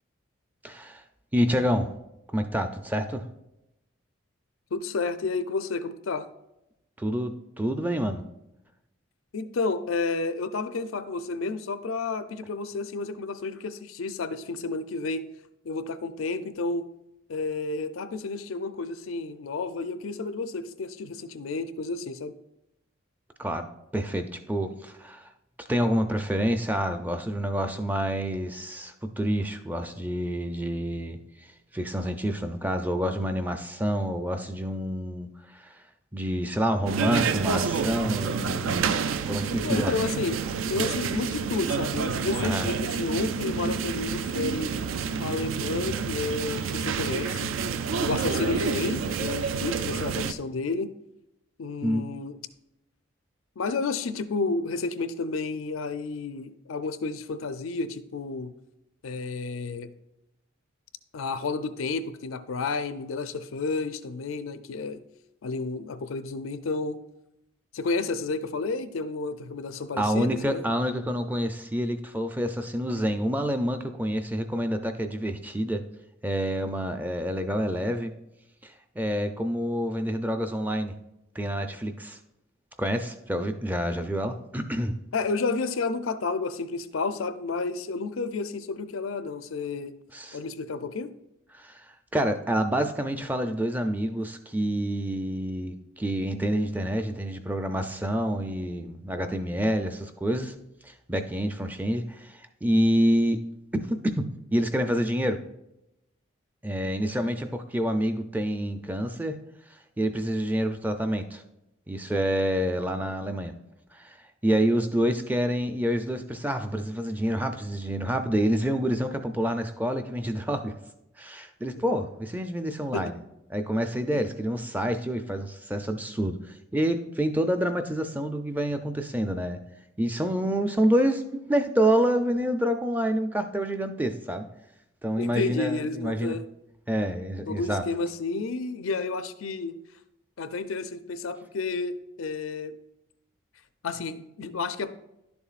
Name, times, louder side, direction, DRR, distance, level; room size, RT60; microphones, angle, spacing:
voice 1, 0.6-1.0 1.3-1.9 2.3-3.2 7.0-8.2 23.4-23.7 23.9-25.3 25.7-35.8 36.1-39.0 39.3-39.9 42.4-42.7 51.8-52.0 70.0-75.8 76.2-78.1 78.6-81.0 81.4-82.2 82.8-85.0 90.1-90.4 91.5-91.9 92.1-100.5 100.8-103.4 103.7-105.4 106.6-109.4 110.0-111.4 111.9-113.5 113.9-114.2 114.4-120.7 121.2-123.2 123.5-129.6 130.0-134.5 135.0-136.3 136.9-137.8, equal, 10° right, 7 dB, 0.4 m, -28 dB
voice 2, 4.7-6.3 9.3-15.2 15.6-16.8 17.3-22.3 39.6-40.4 40.7-44.7 45.2-47.5 48.0-50.9 51.6-52.3 53.6-58.5 59.0-59.9 61.1-65.0 65.4-67.0 67.7-70.6 85.1-89.9 90.3-91.1 121.7-121.8 122.9-123.1 124.1-124.2 135.2-136.4 137.5-139.8 140.4-142.7 143.8-144.9, left 3 dB, 90° left, 11 dB, 0.5 m, -31 dB
sound 1, 36.9-50.3, right 5 dB, 80° right, 0.4 m, -29 dB
11.0 x 7.0 x 2.4 m, 0.89 s
head